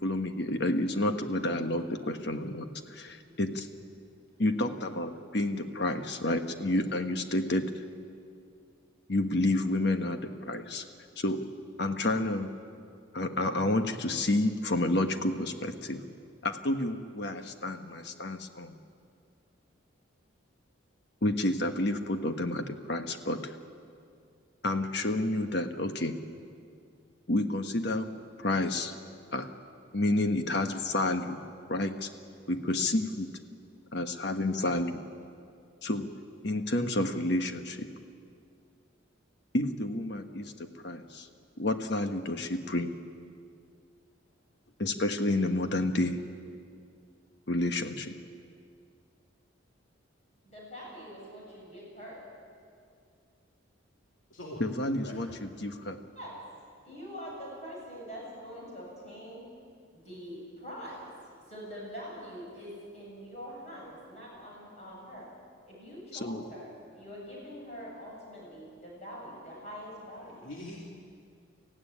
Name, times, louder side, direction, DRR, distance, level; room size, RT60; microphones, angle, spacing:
voice 1, 0.0-3.7 4.4-7.7 9.1-10.8 11.2-11.4 11.8-12.5 13.1-16.0 16.4-18.7 21.2-23.5 24.6-26.2 27.3-28.1 28.4-28.9 29.3-29.5 29.9-31.4 31.7-32.1 32.5-33.3 33.9-35.0 35.8-36.1 36.4-37.9 39.5-41.3 41.6-42.9 44.8-46.2 47.5-48.1 54.6-56.0 66.2-66.4, left 1 dB, 55° left, 7 dB, 1.3 m, -30 dB
voice 2, 50.4-52.2 56.2-56.4 56.8-59.4 59.9-61.1 61.5-65.3 65.7-66.7 66.9-70.4, equal, 35° left, -4 dB, 7.8 m, -44 dB
voice 3, 54.3-54.6 55.0-55.2 70.2-70.8, left 1 dB, 85° left, -2 dB, 2.6 m, -43 dB
23.5 x 15.5 x 9.9 m, 2.3 s
head